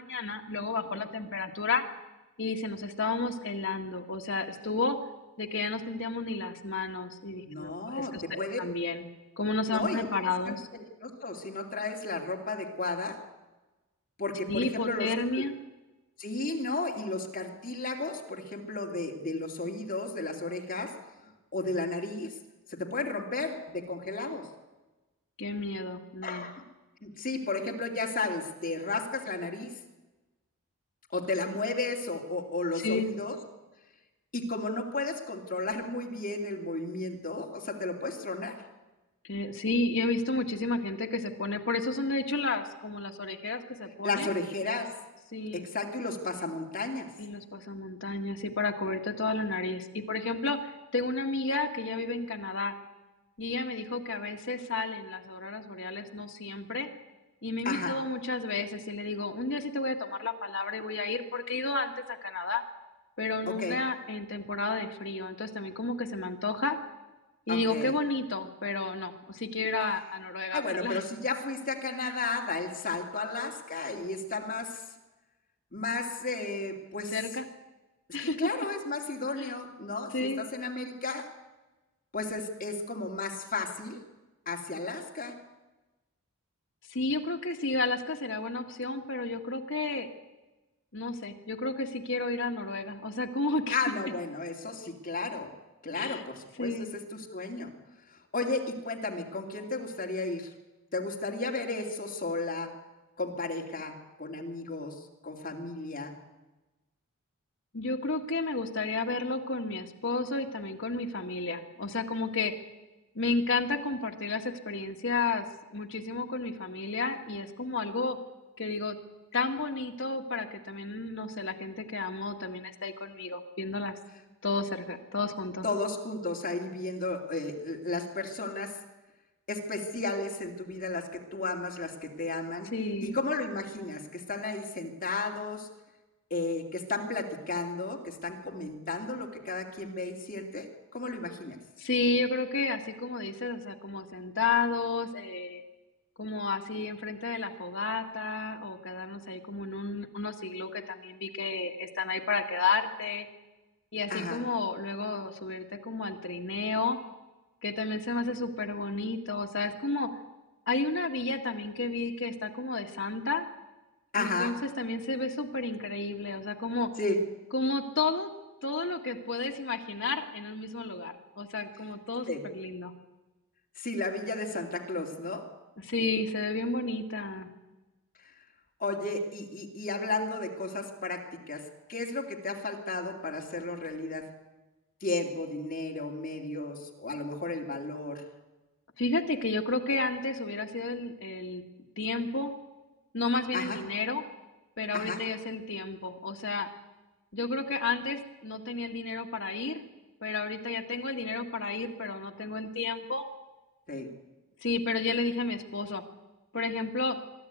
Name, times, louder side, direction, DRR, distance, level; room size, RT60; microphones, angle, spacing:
voice 1, 0.0-1.8 2.4-5.0 5.4-9.0 9.4-10.7 14.4-15.5 25.4-26.5 32.8-33.1 39.2-44.3 45.3-45.6 47.2-52.7 53.4-56.9 57.4-62.6 63.2-66.8 67.5-71.0 77.1-77.5 78.1-78.5 79.4-79.5 80.1-80.4 86.9-90.1 90.9-93.8 95.9-96.2 96.6-96.9 107.7-112.5 113.2-115.5 115.7-118.2 118.6-119.0 119.3-124.0 124.4-125.7 132.7-133.2 141.8-145.6 146.2-153.3 153.9-157.0 157.6-160.1 160.7-163.5 164.2-166.9 167.5-168.3 168.6-172.9 175.8-177.5 189.0-191.6 192.0-192.5 193.1-194.2 194.8-196.7 197.3-199.8 200.2-203.3 204.6-206.0 206.5-207.2, left 3 dB, 60° left, 4 dB, 1.8 m, -32 dB
voice 2, 7.5-8.6 9.7-10.0 10.5-13.2 14.2-15.1 15.3-15.4 16.2-20.9 21.2-22.3 22.7-24.5 26.2-26.7 27.0-29.7 31.1-33.4 34.3-38.6 44.0-44.9 45.5-47.1 57.6-57.9 63.5-63.8 67.5-67.9 70.5-74.8 75.7-77.2 78.2-81.3 82.1-84.0 84.5-85.4 93.7-95.5 95.8-96.7 97.1-97.7 98.3-100.5 100.9-102.7 103.2-106.1 125.6-128.8 129.5-132.7 133.0-135.7 136.3-141.6 154.1-154.4 164.1-164.5 167.0-167.2 172.3-172.4 173.8-175.4 178.8-181.6 181.9-184.3 185.0-188.2 193.5-193.8 194.9-195.2 203.9-204.1, left 3 dB, 40° left, 1 dB, 2.8 m, -33 dB
23.0 x 13.5 x 9.4 m, 1.1 s
head